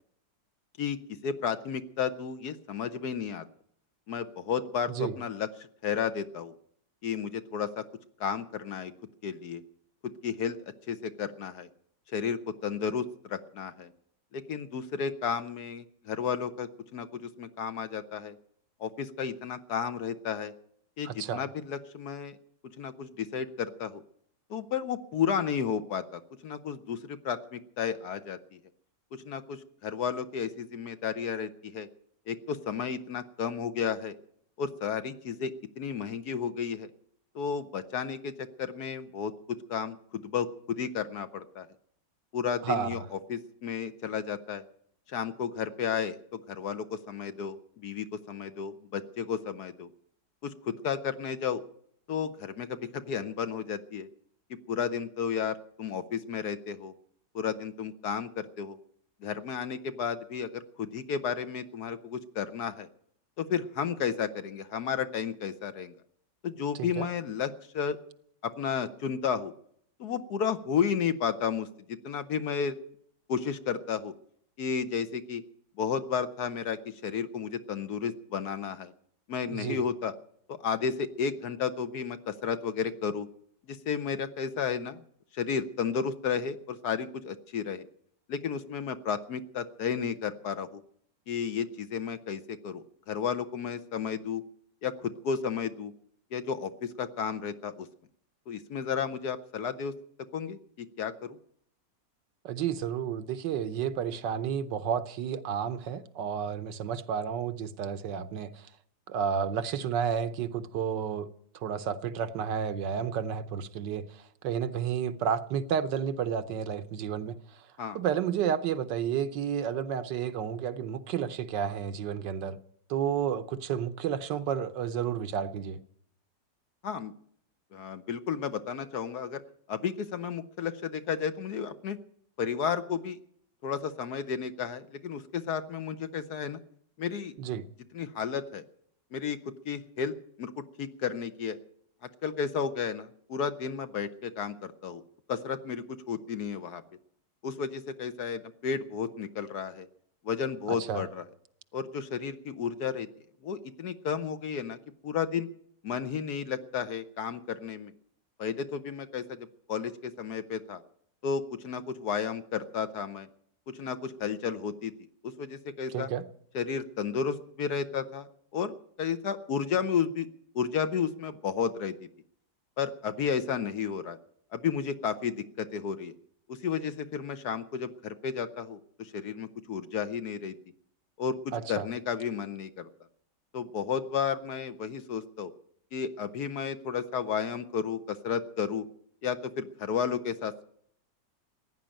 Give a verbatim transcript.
कि किसे प्राथमिकता दूँ ये समझ में नहीं आता। मैं बहुत बार तो जी। अपना लक्ष्य ठहरा देता हूँ कि मुझे थोड़ा-सा कुछ काम करना है खुद के लिए, खुद की हेल्थ अच्छे से करना है, शरीर को तंदुरुस्त रखना है। लेकिन दूसरे काम में घरवालों का कुछ ना कुछ उसमें काम आ जाता है, ऑफ़िस का इतना काम रहता है कि अच्छा। जितना भी लक्ष्य मैं कुछ ना कुछ डिसाइड करता हूँ, तो पर वो पूरा नहीं हो पाता। कुछ ना कुछ दूसरी प्राथमिकताएँ आ जाती है। कुछ ना कुछ घर वालों की ऐसी जिम्मेदारियां रहती है। एक तो समय इतना कम हो गया है और सारी चीज़ें इतनी महंगी हो गई है, तो बचाने के चक्कर में बहुत कुछ काम खुद ब खुद ही करना पड़ता है। पूरा दिन ये हाँ। ऑफिस में चला जाता है। शाम को घर पे आए तो घर वालों को समय दो, बीवी को समय दो, बच्चे को समय दो। कुछ खुद का करने जाओ तो घर में कभी कभी अनबन हो जाती है कि पूरा दिन तो यार तुम ऑफिस में रहते हो, पूरा दिन तुम काम करते हो, घर में आने के बाद भी अगर खुद ही के बारे में तुम्हारे को कुछ करना है, तो फिर हम कैसा करेंगे? हमारा टाइम कैसा रहेगा? तो जो भी ठीक है। मैं लक्ष्य अपना चुनता हूँ, तो वो पूरा हो ही नहीं पाता मुझसे। जितना भी मैं कोशिश करता हूँ कि जैसे कि बहुत बार था मेरा कि शरीर को मुझे तंदुरुस्त बनाना है, मैं जी। नहीं होता तो आधे से एक घंटा तो भी मैं कसरत वगैरह करूँ, जिससे मेरा कैसा है ना, शरीर तंदुरुस्त रहे और सारी कुछ अच्छी रहे। लेकिन उसमें मैं प्राथमिकता तय नहीं कर पा रहा हूँ कि ये चीज़ें मैं कैसे करूँ? घर वालों को मैं समय दूँ या खुद को समय दूँ या जो ऑफ़िस का काम रहता उसमें? तो इसमें ज़रा मुझे आप सलाह दे सकोगे कि क्या करूँ? जी, ज़रूर। देखिए, ये परेशानी बहुत ही आम है और मैं समझ पा रहा हूँ जिस तरह से आपने अ, लक्ष्य चुना है कि खुद को थोड़ा-सा फ़िट रखना है, व्यायाम करना है, पर उसके लिए कहीं न कहीं प्राथमिकताएँ बदलनी पड़ जाती हैं लाइफ़ में, जीवन में। तो हाँ। पहले मुझे आप ये बताइए कि अगर मैं आपसे ये कहूँ कि आपके मुख्य लक्ष्य क्या हैं जीवन के अंदर? तो कुछ मुख्य लक्ष्यों पर अ, ज़रूर विचार कीजिए। हाँ, अ, बिल्कुल मैं बताना चाहूँगा। अगर अभी के समय मुख्य लक्ष्य देखा जाए तो मुझे अपने परिवार को भी थोड़ा-सा समय देने का है। लेकिन उसके साथ में मुझे कैसा है ना, मेरी जी। जितनी हालत है, मेरी खुद की हेल्थ मेरे को ठीक करने की है। आजकल कैसा हो गया है ना, पूरा दिन मैं बैठ के काम करता हूँ, कसरत मेरी कुछ होती नहीं है वहाँ पे। उस वजह से कैसा है ना, पेट बहुत निकल रहा है, वज़न बहुत अच्छा। बढ़ रहा है और जो शरीर की ऊर्जा रहती है, वो इतनी कम हो गई है ना कि पूरा दिन मन ही नहीं लगता है काम करने में। पहले तो भी मैं कैसा, जब कॉलेज के समय पे था, तो कुछ ना कुछ व्यायाम करता था मैं, कुछ ना कुछ हलचल होती थी। उस वजह से कैसा ठीक है। शरीर तंदुरुस्त भी रहता था और कैसा ऊर्जा में उस भी ऊर्जा भी उसमें बहुत रहती थी। पर अभी ऐसा नहीं हो रहा है। अभी मुझे काफ़ी दिक्कतें हो रही है। उसी वजह से फिर मैं शाम को जब घर पे जाता हूँ, तो शरीर में कुछ ऊर्जा ही नहीं रहती और कुछ अच्छा। करने का भी मन नहीं करता। तो बहुत बार मैं वही सोचता हूँ कि अभी मैं थोड़ा-सा व्यायाम करूँ, कसरत करूँ या तो फिर घरवालों के साथ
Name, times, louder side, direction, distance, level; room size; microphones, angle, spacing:
voice 1, 1.2-3.5 4.1-6.5 7.0-7.8 8.2-8.9 9.2-9.6 10.0-10.6 10.9-11.7 12.1-13.9 14.3-18.4 18.8-20.5 21.0-22.4 22.8-24.0 24.5-28.6 29.3-31.9 32.3-34.2 34.6-36.9 37.3-41.7 42.3-44.6 45.1-49.9 50.4-51.6 52.1-54.1 54.7-56.9 57.3-58.8 59.2-62.9 63.4-65.9 66.4-68.0 68.4-69.5 70.0-72.8 73.3-74.1 74.6-75.4 75.8-78.9 79.3-80.1 80.5-83.3 83.7-85.0 85.3-87.9 88.3-90.8 91.3-94.4 94.8-95.9 96.3-97.9 98.5-99.9 100.3-101.4 117.8-118.0 126.8-127.1 127.7-129.4 129.7-132.0 132.4-133.2 133.6-136.6 137.0-137.3 137.9-138.6 139.1-139.4 139.6-141.6 142.2-145.0 145.3-146.8 147.4-149.9 150.2-151.2 151.7-153.1 153.4-154.8 155.0-155.5 155.8-157.9 158.4-160.8 161.2-163.3 163.7-164.9 165.2-166.1 166.5-170.3 170.5-172.0 172.8-174.2 174.5-176.1 176.5-180.6 181.2-181.4 181.7-182.9 183.5-185.5 185.9-188.9 189.2-190.6, left 7 dB, 65° left, 1.3 m, -32 dB
voice 2, 21.0-21.4 42.6-42.9 66.8-67.1 79.5-79.8 102.4-108.7 109.1-111.3 111.5-114.1 114.4-117.3 117.9-122.6 122.9-125.8 137.4-137.6 150.7-151.0 165.9-166.2 181.5-181.9, right 8 dB, 75° right, 1.5 m, -31 dB
16.0 x 10.0 x 8.8 m
omnidirectional pair, 2.0 m